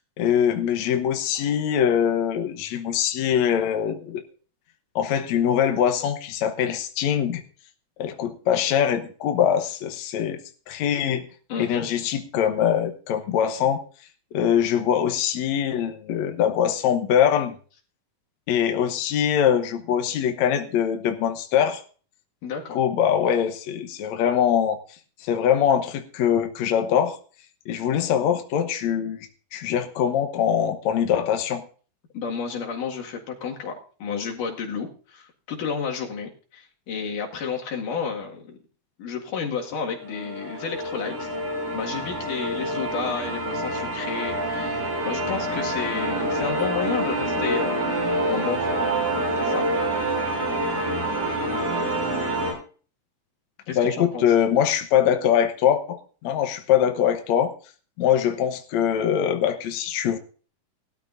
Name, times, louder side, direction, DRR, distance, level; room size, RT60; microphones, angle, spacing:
voice 1, 0.2-4.2 5.0-7.4 8.0-10.4 10.7-11.2 11.6-13.8 14.3-17.6 18.5-21.8 22.7-24.8 25.2-27.2 27.7-31.6 53.7-57.5 58.0-60.2, left 9 dB, 70° left, 5 dB, 2.2 m, -23 dB
voice 2, 11.5-11.9 22.4-22.8 32.1-33.7 34.0-38.6 39.0-41.3 41.7-44.8 45.1-48.9 49.4-49.7 50.0-50.1 53.7-54.2, left 6 dB, 85° left, 0 dB, 3.6 m, -31 dB
sound 1, 39.7-52.5, right 1 dB, 80° right, 8.2 m, -27 dB
20.0 x 12.5 x 2.6 m, 0.40 s
omnidirectional pair, 3.6 m